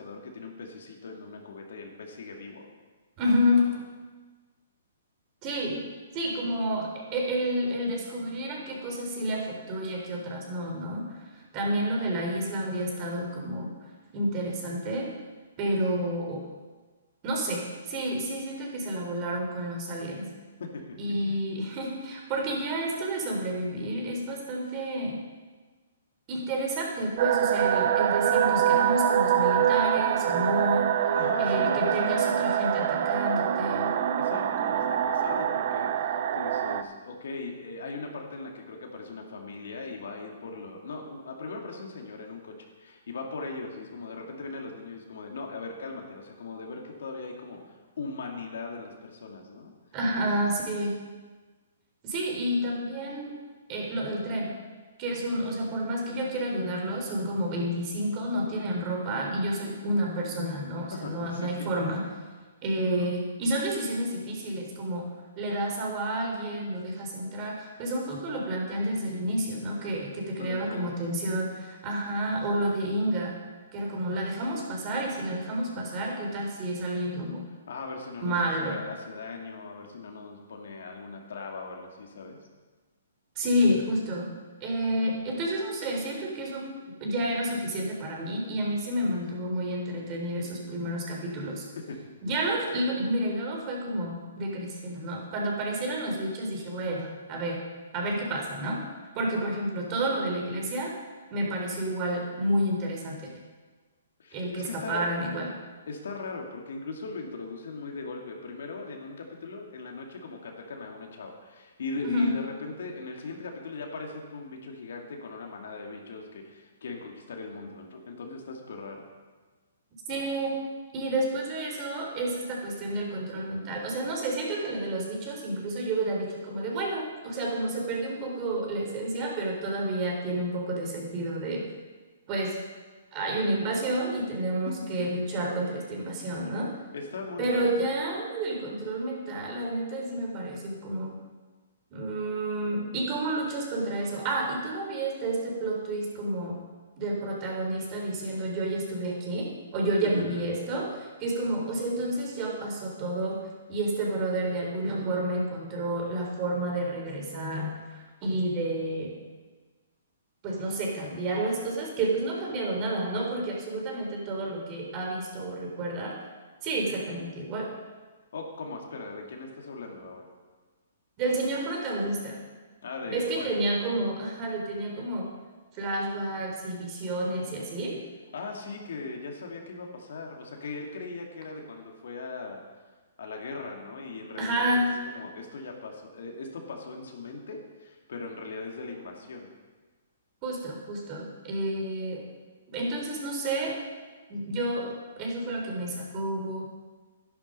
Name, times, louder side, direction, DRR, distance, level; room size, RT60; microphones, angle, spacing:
voice 1, 0.0-2.7 20.6-21.0 31.1-32.3 34.2-49.7 60.9-61.7 70.4-70.9 77.7-82.4 91.8-92.1 104.2-105.1 105.9-119.0 134.7-135.1 136.9-137.8 150.0-150.5 168.3-170.3 172.8-173.5 178.3-182.6 183.2-189.5, left 3 dB, 70° left, 1 dB, 2.4 m, -39 dB
voice 2, 3.2-3.8 5.4-5.9 6.1-13.7 14.1-15.1 15.6-16.5 17.2-20.3 21.0-25.2 26.3-31.1 31.4-33.9 49.9-51.0 52.0-53.3 53.7-54.6 55.0-62.0 62.6-73.4 73.7-77.4 78.2-78.8 83.4-84.3 84.6-86.7 87.0-91.7 92.2-97.6 97.9-98.8 99.1-100.9 101.3-103.2 104.3-105.5 112.0-112.3 120.1-120.6 120.9-131.7 132.3-132.6 133.1-136.7 137.4-141.1 141.9-146.6 147.0-159.2 160.4-166.2 166.6-167.7 171.2-172.4 173.1-175.3 175.7-178.0 184.4-184.9 190.4-192.3 192.7-193.8 194.3-196.7, right 1 dB, 30° right, 0 dB, 3.9 m, -30 dB
sound 1, 27.2-36.8, right 10 dB, 50° right, 0.7 m, -25 dB
12.0 x 11.0 x 5.5 m, 1.4 s
hypercardioid pair, 145°, 0 cm